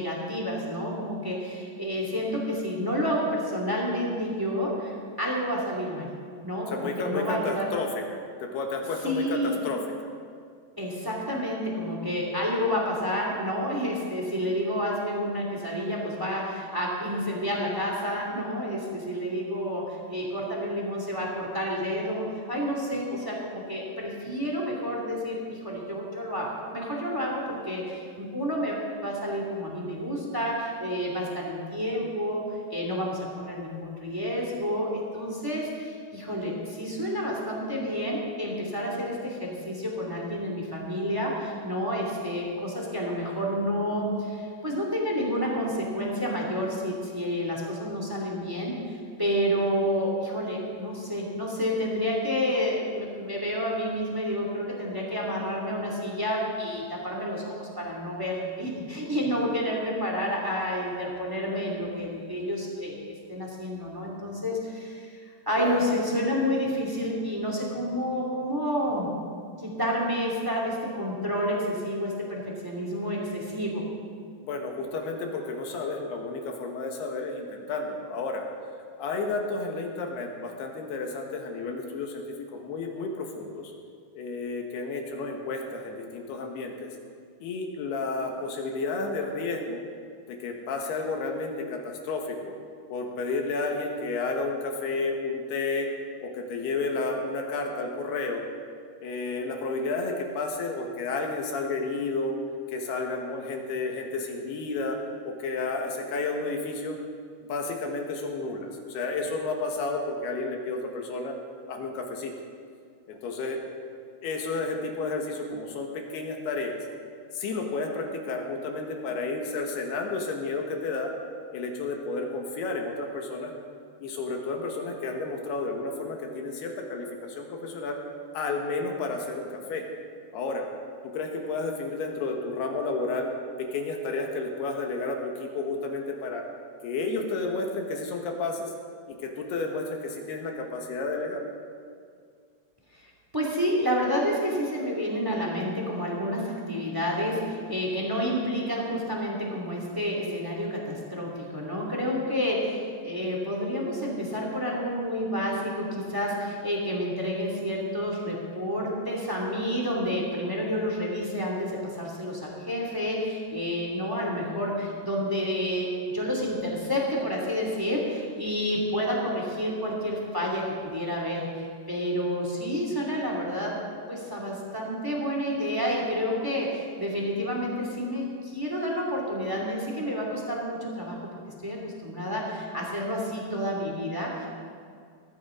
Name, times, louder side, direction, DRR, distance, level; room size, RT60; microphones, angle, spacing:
voice 1, 0.0-6.1 6.4-7.7 9.0-9.6 10.8-65.2 65.4-69.1 69.6-73.8 142.9-173.8 174.1-181.3 181.6-184.5, equal, 10° right, -2 dB, 1.1 m, -29 dB
voice 2, 6.7-8.0 8.4-9.8 65.6-65.9 74.4-78.4 79.0-83.7 84.1-86.9 87.4-89.8 90.3-92.5 92.9-95.9 96.2-98.4 99.0-102.4 102.7-107.0 107.5-111.4 111.7-112.3 113.1-113.6 114.2-116.8 117.3-121.1 121.5-123.5 124.0-128.0 128.3-129.9 130.3-130.7 131.0-133.3 133.6-136.4 136.8-138.7 139.1-141.4, left 3 dB, 75° left, 2 dB, 3.3 m, -31 dB
19.0 x 14.5 x 3.8 m, 2.2 s
omnidirectional pair, 4.9 m